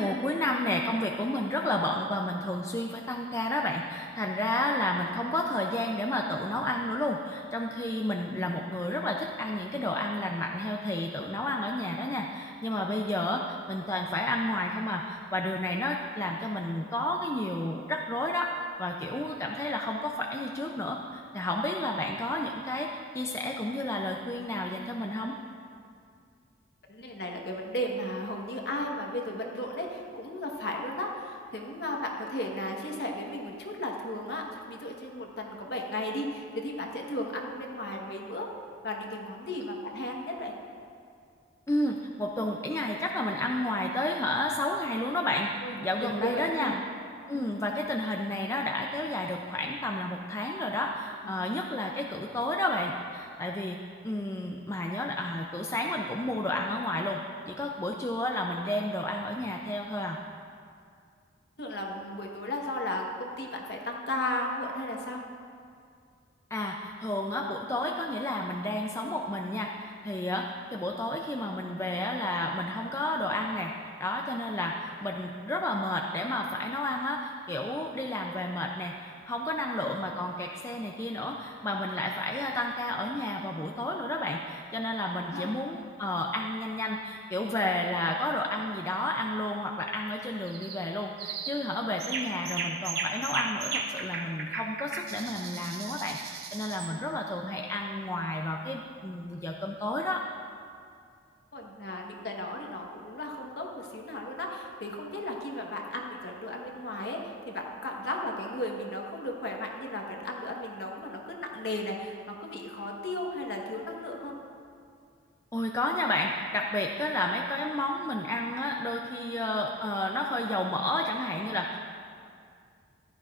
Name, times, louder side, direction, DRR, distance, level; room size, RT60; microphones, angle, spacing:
voice 1, 0.0-18.5 18.8-22.9 23.1-25.3 41.7-45.5 45.8-46.7 47.3-53.8 54.0-57.2 57.5-60.2 66.5-73.7 74.0-100.2 115.5-121.8, left 1 dB, 15° left, 1 dB, 0.4 m, -31 dB
voice 2, 26.9-38.5 38.8-40.5 45.6-46.8 47.3-47.6 51.2-51.5 61.6-65.2 85.1-85.5 101.5-114.3, left 1 dB, 60° left, 1 dB, 1.2 m, -35 dB
sound 1, 90.5-90.8 91.2-91.6 92.0-96.9, right 5 dB, 55° right, 0.8 m, -35 dB
14.5 x 11.5 x 2.5 m, 2.3 s
head